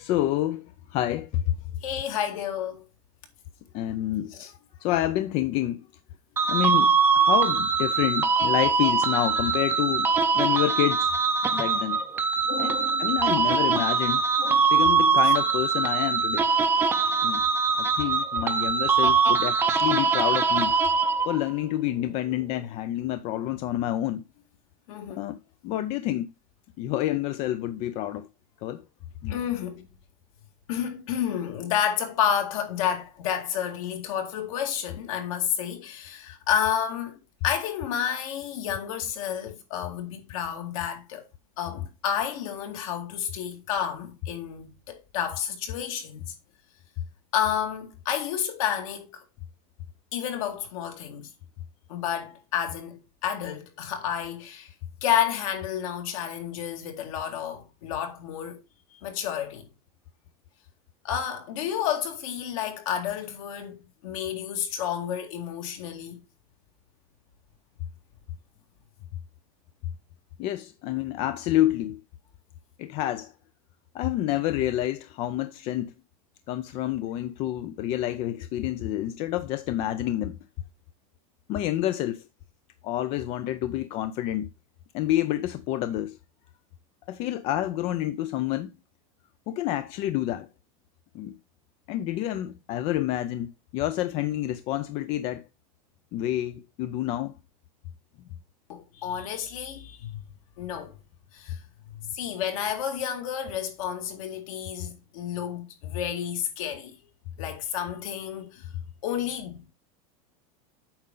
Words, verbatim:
So, hi, Hey, hi there. and so I have been thinking, I mean, how different life feels now compared to when we were kids back then. I, I mean, I never imagined becoming the kind of person I am today. I mean, I think my younger self would actually be proud of me for learning to be independent and handling my problems on my own. Uh, what do you think your younger self would be proud of, Kawal? That's a path that that's a really thoughtful question, I must say. Um, I think my younger self uh, would be proud that um, I learned how to stay calm in t- tough situations. Um, I used to panic even about small things, but as an adult, I can handle now challenges with a lot of lot more maturity. Uh, do you also feel like adulthood made you stronger emotionally? Yes, I mean, absolutely. It has. I have never realized how much strength comes from going through real life experiences instead of just imagining them. My younger self always wanted to be confident and be able to support others. I feel I have grown into someone who can actually do that. Mm. And did you em- ever imagine yourself handling responsibility that way you do now? Honestly, no. See, when I was younger, responsibilities looked very scary, like something only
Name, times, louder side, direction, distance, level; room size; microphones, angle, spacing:
voice 1, 0.0-1.5 3.7-5.8 6.5-11.1 11.5-12.0 12.6-14.2 14.7-16.5 17.2-17.4 17.7-20.8 21.2-24.2 25.2-26.3 26.8-28.3 28.6-28.8 29.2-29.4 70.4-72.0 72.8-73.3 73.9-75.9 76.5-80.4 81.5-82.2 82.8-84.5 84.9-86.2 87.1-88.7 89.5-90.5 91.1-91.4 91.9-95.5 96.1-97.4, left 13 dB, 30° left, 0.4 m, -28 dB
voice 2, 1.8-2.8 4.3-4.5 10.5-10.6 12.5-13.1 14.4-14.7 24.9-25.2 29.3-29.8 30.7-41.3 41.6-46.3 47.3-49.2 50.1-51.3 51.9-54.7 55.0-58.6 59.0-59.7 61.0-66.2 98.7-100.2 100.6-101.0 101.3-101.6 102.0-106.9 107.4-108.7 109.0-109.7, left 9 dB, 65° left, 2.1 m, -30 dB
sound 1, 6.4-21.6, right 5 dB, 10° right, 0.6 m, -23 dB
8.6 x 5.5 x 3.7 m
supercardioid pair, 170°, 19 cm